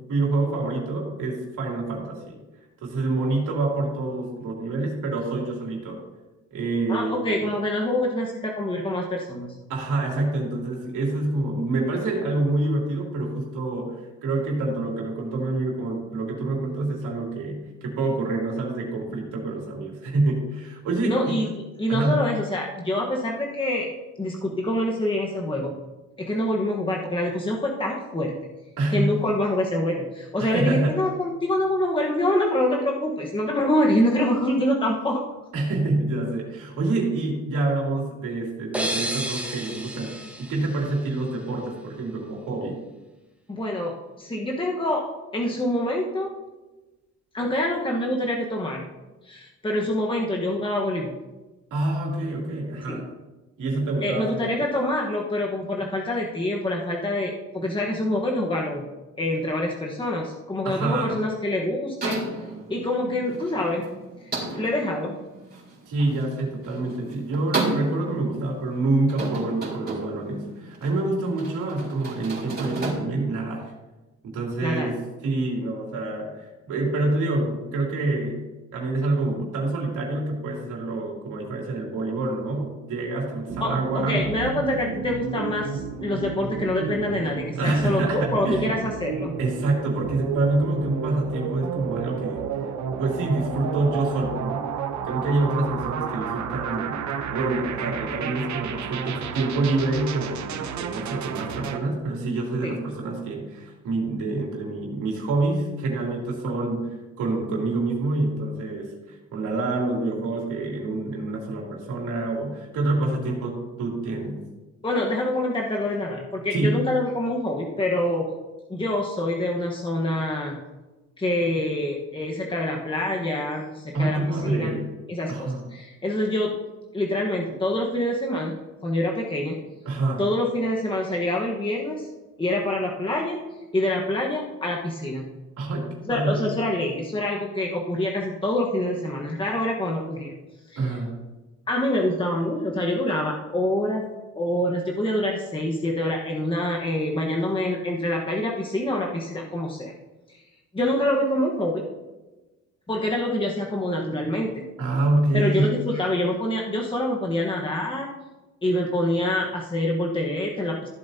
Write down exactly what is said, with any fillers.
Mi videojuego favorito es Final Fantasy. Entonces el monito va por todos los niveles, pero soy yo solito. Ah, ok, Eh, como que no es un juego que tú necesitas convivir con más personas. Ajá, exacto. Entonces, eso es como, me parece algo muy divertido, pero justo creo que tanto lo que me contó mi amigo como lo que tú me cuentas es algo que, que puede ocurrir, no sabes de conflicto con los amigos. Oye, No, y, y, y no solo ajá, eso, o sea, yo a pesar de que discutí con él ese día en ese juego, es que no volvimos a jugar, porque la discusión fue tan fuerte que nunca volvimos a jugar ese juego. O sea, le dije, no, contigo no vuelvo a jugar, no, no, pero no te preocupes, no te preocupes, yo no quiero jugar contigo tampoco. ya sé. Oye, y ya hablamos de, este, de, de estos juegos que les gustan. ¿Y qué te parece a ti los deportes, por ejemplo, como hobby? Bueno, sí, yo tengo en su momento, aunque era algo que a mí me gustaría retomar, pero en su momento yo jugaba voleibol. Ah, ok, ok, ajá. Sí. ¿Y eso te Eh, gustaba me hacer? gustaría retomarlo, pero como por la falta de tiempo, la falta de... Porque sabes que es un juego hay que jugarlo entre varias personas. Como que no tengo Ajá. personas que le gusten y como que, tú sabes, le he dejado. Sí, ya sé, totalmente. Sí, yo recuerdo que me gustaba, pero nunca jugué con los balones. A mí me gusta mucho, así como en el tiempo libre también, nadar. Nada. Entonces, sí, no, o sea, eh, pero te digo, creo que también es algo tan solitario que puedes hacerlo como a diferencia del voleibol, ¿no? Llegas, te metes al Oh, ok, me he agua. dado cuenta que a ti te gustan más los deportes que no dependan de nadie, que seas solo tú cuando tú quieras hacerlo. Exacto, porque para mí como que un pasatiempo es como algo que, pues sí, disfruto yo solo, ¿no? Creo que hay otras personas que disfrutan, bueno, o sea, también es como disfruto su tiempo libre, pero no sé, con más personas, pero sí, yo soy de las Sí. personas que mi- de, entre mi- mis hobbies generalmente son con, conmigo mismo y entonces con nadar, los videojuegos que en, un- en una sola persona, o ¿qué otro pasatiempo tú tienes? Bueno, déjame comentarte algo de nadar, porque yo nunca lo Sí. veo como un hobby, pero yo soy de una zona que es cerca de la playa, cerca de Ah, la qué piscina, padre. esas cosas. Ajá. Entonces yo, literalmente, todos los fines de semana, cuando yo era pequeña, todos Ajá. los fines de semana, o sea, llegaba el viernes y era para la playa, y de la playa a la piscina. Ay, qué O sea, o sea, eso padre. era ley, eso era algo que ocurría casi todos los fines de semana. Raro era cuando no ocurría. Ajá. A mí me gustaba mucho, o sea, yo duraba horas, horas, yo podía durar seis, siete horas en una, eh, bañándome en- entre la playa y la piscina o la piscina, como sea. Yo nunca lo vi como un hobby, porque era algo que yo hacía como naturalmente, Ah, ok. pero yo lo disfrutaba y yo me ponía, yo sola me ponía a nadar y me ponía a hacer voltereta en la piscina.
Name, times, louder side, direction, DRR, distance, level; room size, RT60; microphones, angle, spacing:
voice 1, 0.1-2.4 2.8-6.0 6.5-7.5 9.7-21.4 21.9-22.3 28.8-29.2 30.4-31.0 35.5-42.8 51.7-53.1 53.6-54.6 60.6-61.2 65.9-73.7 74.2-78.4 78.7-84.3 87.6-88.7 89.4-92.6 93.0-94.6 95.0-106.9 107.2-114.4 116.5-116.8 123.9-124.9 125.3-125.6 129.8-130.2 135.6-136.5 140.8-141.2 154.8-155.7, right 2 dB, 85° right, -2 dB, 3.1 m, -27 dB
voice 2, 6.9-9.5 21.0-21.5 21.8-23.9 24.2-25.7 26.2-28.3 28.9-35.2 43.5-45.0 45.3-46.3 47.3-48.8 49.2-51.1 52.9-53.0 54.0-58.8 59.2-62.2 62.7-64.0 64.5-65.2 74.6-74.9 83.6-89.3 102.6-102.7 114.8-118.3 118.7-120.6 121.2-124.7 125.1-126.5 126.9-128.6 128.8-129.6 130.2-132.1 132.4-133.4 133.7-135.3 136.1-140.3 140.7-140.8 141.7-144.1 144.3-149.9 150.3-150.4 150.7-151.9 152.9-154.6 155.3-158.1 158.6-160.9, left 1 dB, 15° left, -1 dB, 1.3 m, -26 dB
sound 1, 38.7-41.5, right 1 dB, 5° right, 1.3 m, -32 dB
sound 2, 62.0-72.9, right 2 dB, 30° right, 3.9 m, -33 dB
sound 3, 83.5-101.8, right 7 dB, 70° right, 1.0 m, -32 dB
15.0 x 7.7 x 2.9 m, 1.1 s
cardioid pair, 90°, 30 cm